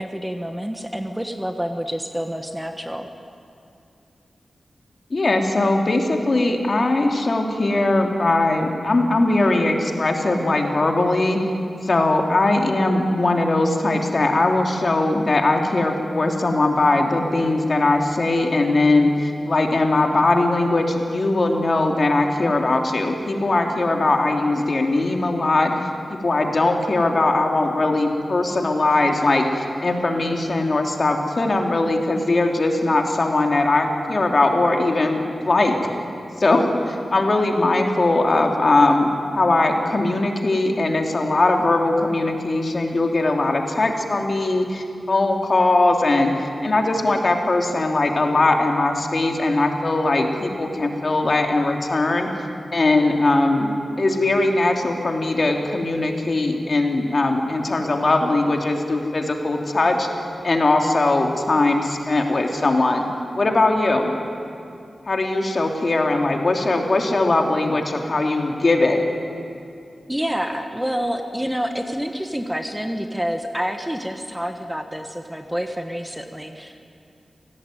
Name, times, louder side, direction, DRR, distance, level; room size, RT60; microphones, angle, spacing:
voice 1, 0.0-3.1 70.1-76.8, equal, 5° right, 5 dB, 1.4 m, -28 dB
voice 2, 5.1-11.4 11.8-35.8 36.4-52.3 52.7-53.7 54.0-60.1 60.4-63.0 63.4-64.1 65.1-69.0, left 2 dB, 45° left, 2 dB, 3.0 m, -20 dB
27.5 x 18.0 x 9.3 m, 2.6 s
wide cardioid pair, 100°, 0 cm